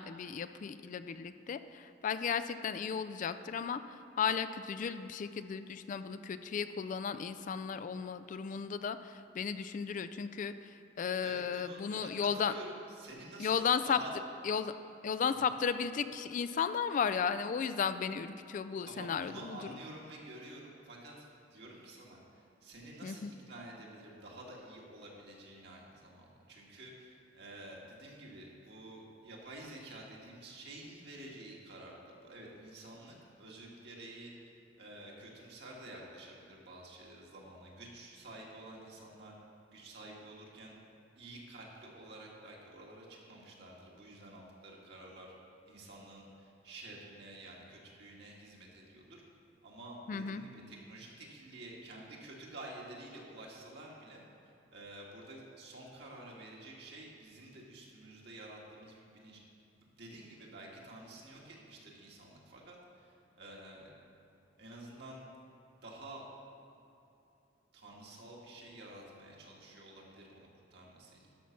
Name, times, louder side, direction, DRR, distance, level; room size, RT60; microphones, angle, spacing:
voice 1, 0.0-12.5 13.4-14.0 14.4-14.7 15.0-19.7 23.0-23.3 50.1-50.4, left 6 dB, 45° left, 12 dB, 0.3 m, -35 dB
voice 2, 11.2-14.2 14.7-14.8 15.3-15.5 18.8-39.3 39.7-40.7 41.2-45.3 45.6-49.2 49.6-59.4 59.7-63.9 64.6-65.3 65.8-66.3 67.7-71.3, right 1 dB, 60° right, -2 dB, 1.8 m, -50 dB
12.5 x 5.6 x 5.8 m, 2.9 s
head